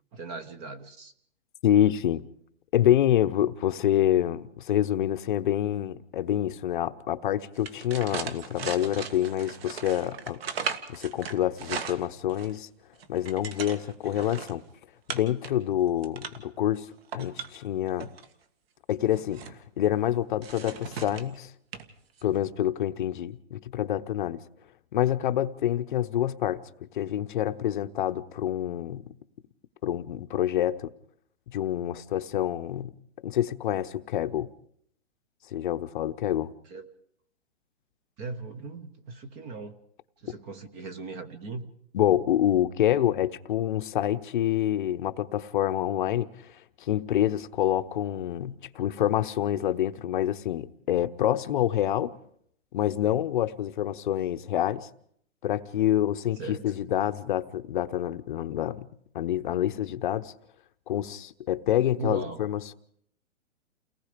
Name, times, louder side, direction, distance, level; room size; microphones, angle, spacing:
voice 1, 0.1-1.1 36.7-36.8 38.2-39.8 40.2-41.6 56.4-56.6 62.0-62.4, right 3 dB, 15° right, 0.7 m, -38 dB
voice 2, 1.6-2.2 2.7-10.4 10.9-12.7 13.1-14.6 15.1-16.9 17.1-18.1 18.9-21.5 22.2-24.4 24.9-26.6 26.9-29.1 29.8-30.9 31.5-32.9 33.2-34.5 35.5-36.5 41.9-52.1 52.7-54.9 55.4-58.9 59.1-60.3 60.9-62.7, left 11 dB, 40° left, 0.8 m, -27 dB
sound 1, 7.5-12.6 12.9-14.5 15.1-15.5 15.9-16.5 17.0-18.3 18.9-19.6 20.4-21.3 21.7-21.9 22.2-22.4, right 6 dB, 50° right, 2.2 m, -37 dB
29.5 x 19.0 x 5.1 m
hypercardioid pair, 160°, 38 cm